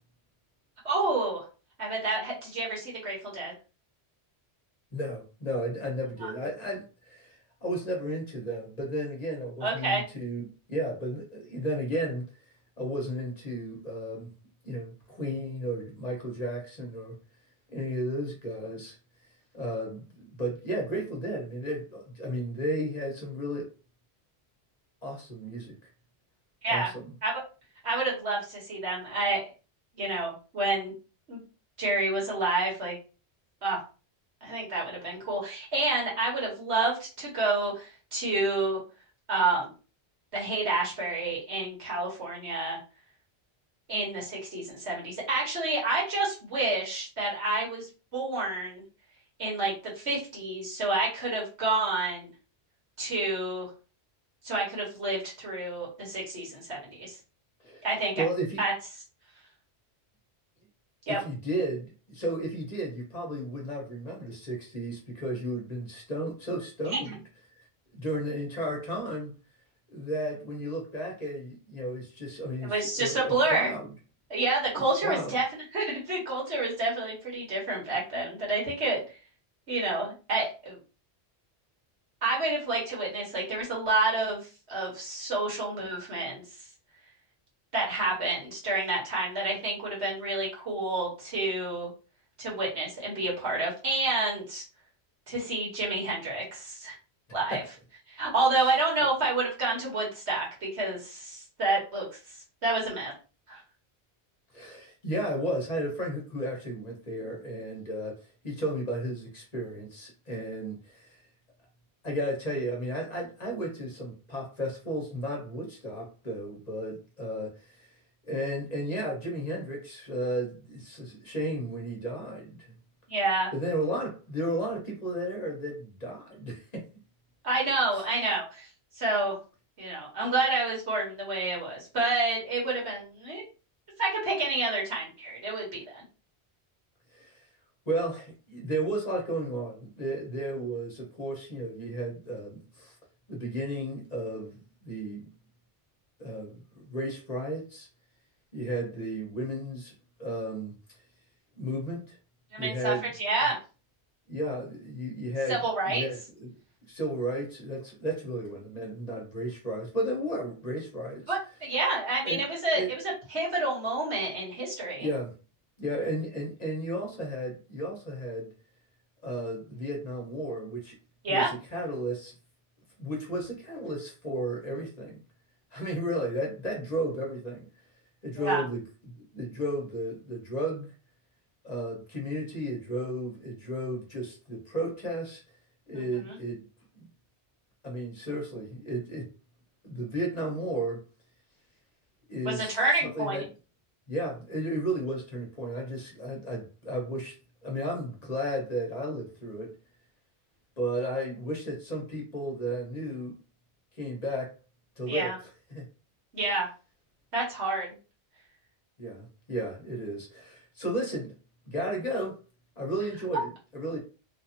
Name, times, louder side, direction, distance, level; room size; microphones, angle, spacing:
voice 1, 0.8-1.4 1.8-3.5 9.6-10.0 26.6-26.9 27.2-27.4 27.8-29.5 29.9-30.9 31.3-31.4 31.8-32.9 33.6-33.8 34.4-38.8 39.3-39.7 40.3-42.8 43.9-48.8 49.4-52.3 53.0-53.7 54.4-57.2 57.8-58.2 58.6-58.7 61.1-61.2 72.6-73.7 74.3-75.4 75.7-79.2 79.7-80.8 82.2-86.4 87.7-91.9 92.4-94.6 95.3-96.9 97.3-97.6 98.1-102.0 102.6-103.1 103.5-103.6 123.1-123.5 127.4-128.7 129.0-129.4 129.8-133.4 134.0-136.0 152.5-153.6 155.5-156.0 161.3-162.8 163.3-165.1 171.2-171.5 178.4-178.6 185.9-186.4 192.4-193.4 205.0-205.4 206.3-206.7 207.3-207.9, right 2 dB, 75° right, 1.7 m, -29 dB
voice 2, 4.9-12.2 12.8-14.3 14.6-17.1 17.7-19.0 19.5-23.7 25.0-25.8 26.7-27.1 57.6-57.9 58.2-58.6 61.1-67.2 67.9-69.3 69.9-73.9 74.7-75.3 97.5-97.6 104.5-108.2 108.4-111.2 112.0-117.9 118.3-122.6 123.5-126.8 127.9-128.0 137.1-137.4 137.9-143.0 143.3-145.3 146.2-147.9 148.5-149.9 150.2-150.7 151.6-152.2 152.6-153.1 154.3-156.6 156.9-161.2 162.2-162.4 162.7-162.9 165.0-165.3 165.8-168.5 169.2-171.0 171.3-172.3 173.0-175.2 175.7-177.6 178.2-180.9 181.6-185.4 185.9-186.6 186.9-187.0 187.8-189.3 189.8-191.0 192.3-193.5 194.1-197.3 197.6-199.7 200.8-203.3 204.0-204.5 205.0-205.8 209.0-211.3 211.7-212.4 212.8-214.0, right 1 dB, 40° left, 1.1 m, -33 dB
3.3 x 2.6 x 2.9 m
omnidirectional pair, 1.1 m